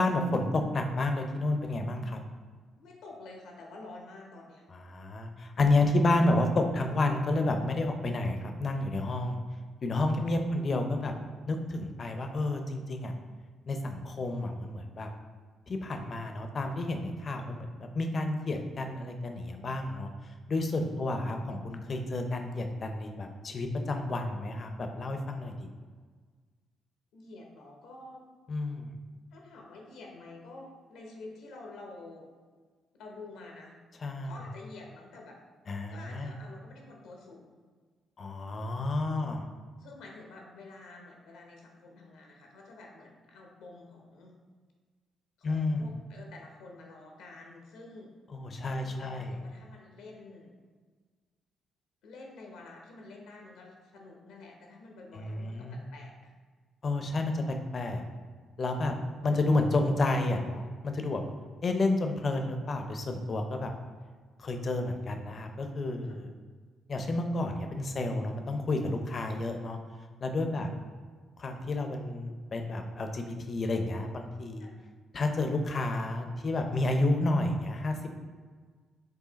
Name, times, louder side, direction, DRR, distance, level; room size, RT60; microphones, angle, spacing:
voice 1, 0.0-2.2 4.7-9.4 9.8-11.1 11.5-13.1 13.7-15.1 15.7-20.1 20.5-25.7 28.5-28.9 34.0-34.4 35.7-36.3 38.2-39.5 45.4-45.9 48.3-49.4 55.2-55.8 56.8-58.0 58.6-58.9 59.2-61.2 61.6-63.7 64.4-66.3 66.9-69.8 70.2-70.7 71.4-74.7 75.1-78.0, left 2 dB, 45° left, 5 dB, 0.5 m, -30 dB
voice 2, 2.7-4.7 10.4-10.6 20.8-21.0 27.1-28.2 29.3-32.3 32.9-33.7 34.2-35.4 35.9-37.5 39.1-39.3 39.8-44.4 45.4-48.1 48.6-50.5 52.0-56.3 66.0-66.2 70.5-70.8 74.6-74.7, left 2 dB, 85° left, 0 dB, 0.8 m, -49 dB
4.8 x 2.7 x 4.0 m, 1.5 s
cardioid pair, 90°, 0 cm